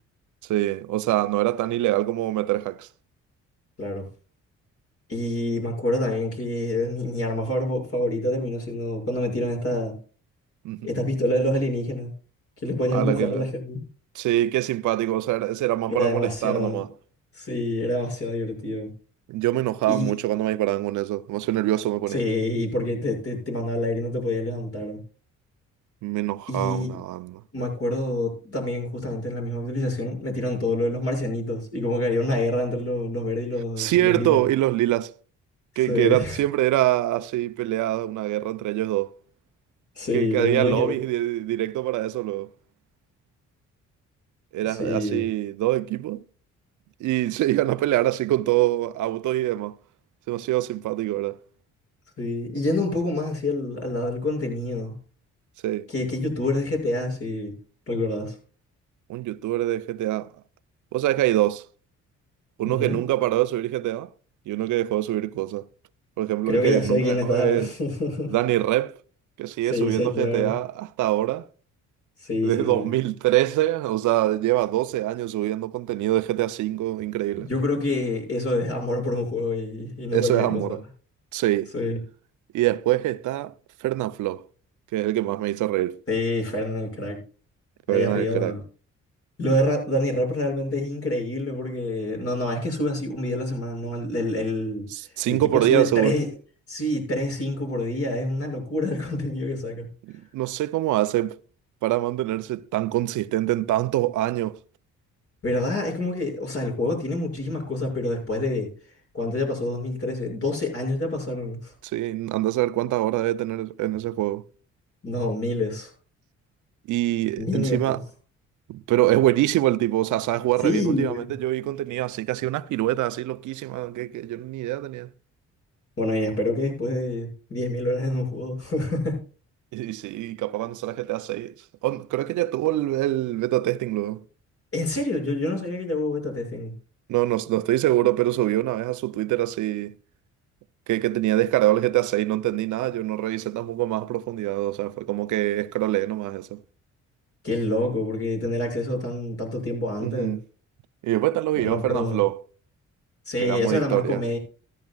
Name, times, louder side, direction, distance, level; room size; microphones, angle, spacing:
voice 1, 0.5-2.9 10.6-10.8 12.9-13.5 14.2-16.9 19.3-22.2 26.0-27.4 33.8-35.1 35.8-39.1 40.1-42.5 44.5-46.2 47.0-49.8 50.3-51.4 55.6-55.9 59.1-60.3 60.9-61.6 62.6-64.1 64.5-65.6 66.2-67.7 68.3-68.9 69.4-71.4 72.4-77.5 80.1-80.8 81.3-81.7 82.5-83.5 83.8-84.4 84.9-86.0 87.9-88.5 94.9-96.1 100.3-101.4 101.8-104.6 111.8-114.4 116.9-118.0 118.7-125.1 129.7-131.5 131.8-134.2 137.1-139.9 140.9-146.6 150.0-150.4 151.0-152.4 153.4-154.2, right 15 dB, 75° right, 0.6 m, -24 dB
voice 2, 3.8-4.1 5.1-10.0 10.8-12.1 12.6-13.8 15.9-16.8 17.3-18.9 19.9-20.1 22.1-25.0 26.5-27.0 27.5-34.4 35.9-36.4 39.9-40.9 44.6-45.3 52.2-55.0 55.9-57.6 57.9-58.4 62.7-63.0 66.5-68.4 69.6-70.5 72.2-72.9 77.4-80.8 81.7-82.0 86.1-87.2 87.9-88.6 89.4-96.3 96.7-99.9 105.4-108.7 109.1-111.7 115.0-115.9 117.4-118.0 120.6-121.3 126.0-129.2 134.7-136.7 147.4-150.4 151.6-152.2 153.3-154.4, left 1 dB, 50° left, 6.4 m, -27 dB
14.0 x 14.0 x 2.3 m
cardioid pair, 90°, 30 cm